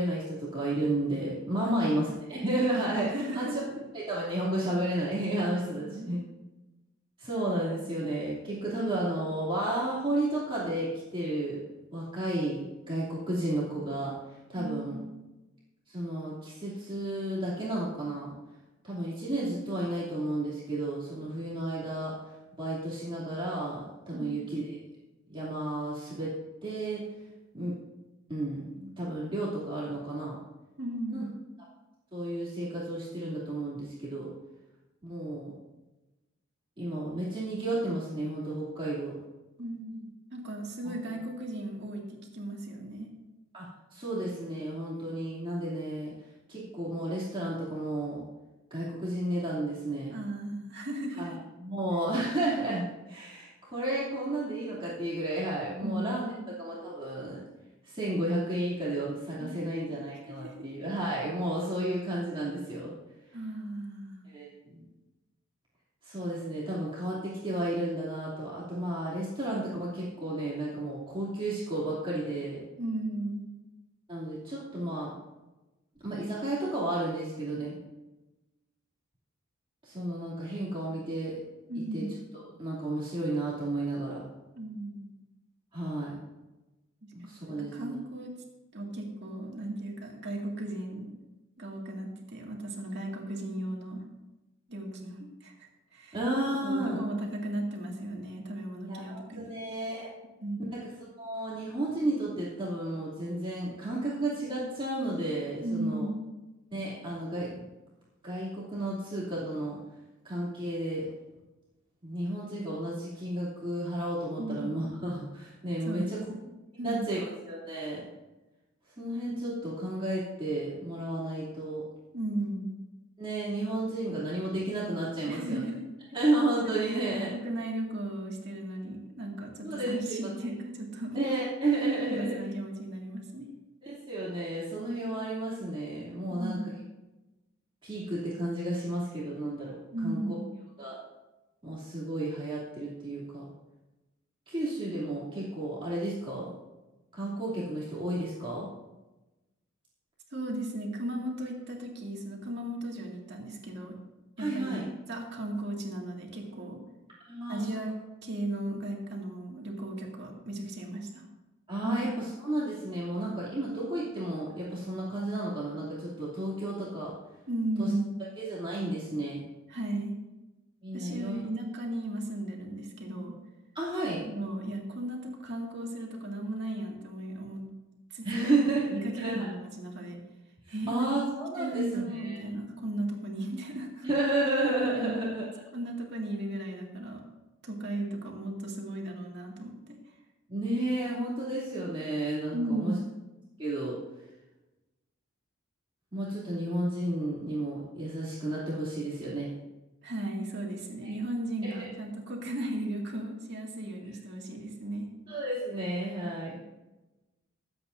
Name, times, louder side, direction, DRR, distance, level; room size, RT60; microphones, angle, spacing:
voice 1, 0.0-3.6 3.9-6.2 7.2-11.6 11.9-14.1 14.5-15.0 15.9-18.3 18.8-22.1 22.6-24.8 25.3-27.0 27.5-27.8 28.3-30.4 31.1-31.2 32.1-34.3 35.0-35.5 36.8-39.2 40.8-40.9 43.5-43.7 43.9-46.1 46.5-48.2 48.7-50.1 51.2-51.3 51.6-56.2 56.6-57.4 57.8-62.9 64.3-64.8 66.0-72.6 74.1-75.1 76.0-77.8 79.8-81.4 81.9-82.0 82.6-84.2 85.7-86.2 87.1-87.9 96.1-97.0 98.9-100.0 100.7-100.9 101.2-106.1 106.7-107.6 108.2-109.8 110.2-111.1 112.0-116.2 116.8-118.0 119.0-121.9 123.2-125.7 126.1-127.3 129.6-130.2 131.1-132.4 133.8-136.6 137.8-140.2 140.8-141.0 141.6-143.4 144.5-146.5 147.1-148.7 154.4-154.8 157.3-157.7 161.7-162.1 162.4-167.1 167.8-167.9 168.4-169.4 170.8-171.4 173.7-174.3 178.2-178.8 179.2-179.5 180.9-182.4 184.0-185.4 190.5-193.0 193.6-194.0 196.1-199.5 201.0-201.1 201.6-201.9 205.3-206.5, right 1 dB, 25° right, -7 dB, 2.8 m, -32 dB
voice 2, 1.6-2.0 3.1-3.8 5.9-6.2 14.5-15.2 24.1-24.5 30.8-31.3 39.6-43.1 50.1-51.4 55.8-56.5 59.4-59.9 60.3-60.7 63.3-64.2 72.8-73.5 81.7-82.1 84.6-85.2 87.0-88.3 88.7-91.1 91.6-94.0 94.7-96.2 96.6-99.6 100.4-100.7 105.6-106.2 114.4-114.8 115.8-116.5 116.8-117.1 122.1-122.8 125.3-125.8 126.6-131.2 132.1-133.5 136.3-136.7 139.9-140.6 150.3-154.0 154.4-156.8 157.5-161.2 161.8-162.0 167.5-168.1 169.7-170.2 170.9-173.4 174.3-177.6 178.1-178.5 178.9-180.2 180.7-181.1 181.6-184.1 185.0-185.2 185.7-187.2 187.6-190.0 192.5-193.0 200.0-205.1, right 1 dB, 55° right, -1 dB, 2.2 m, -36 dB
24.5 x 8.2 x 2.7 m, 1.0 s
head